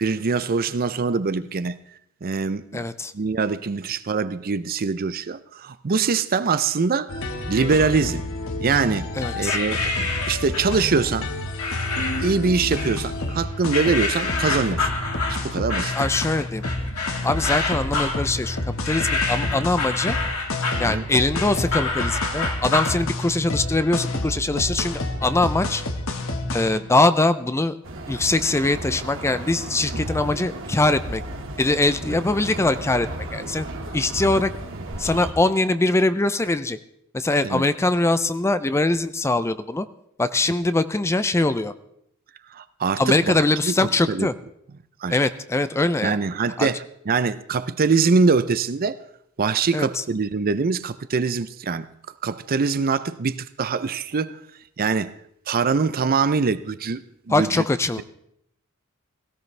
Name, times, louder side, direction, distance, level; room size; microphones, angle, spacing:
voice 1, 0.0-1.8 2.2-2.8 3.1-7.2 7.5-8.2 8.6-9.1 9.3-9.9 10.3-11.3 12.2-15.9 20.9-21.1 37.4-37.6 42.5-43.7 44.1-44.3 45.0-45.2 46.0-49.0 49.4-51.9 52.2-54.4 54.8-55.1 55.5-57.0 57.3-57.6, right 4 dB, 40° right, 0.5 m, -23 dB
voice 2, 2.7-3.1 9.2-9.6 15.9-16.6 17.2-20.2 20.8-25.8 26.5-27.8 28.1-31.2 31.6-33.7 33.9-34.5 35.0-36.8 37.1-39.9 40.2-41.7 43.0-44.3 45.1-46.2 46.6-46.7 49.7-50.0 57.3-58.0, left 2 dB, 10° left, 0.4 m, -22 dB
sound 1, 7.1-26.9, left 2 dB, 65° left, 1.4 m, -29 dB
sound 2, 9.5-10.8 11.6-12.4 12.8-13.4 13.7-23.0, left 3 dB, 90° left, 2.6 m, -27 dB
sound 3, 27.8-35.3, right 1 dB, 60° right, 2.1 m, -33 dB
17.5 x 16.0 x 3.3 m
head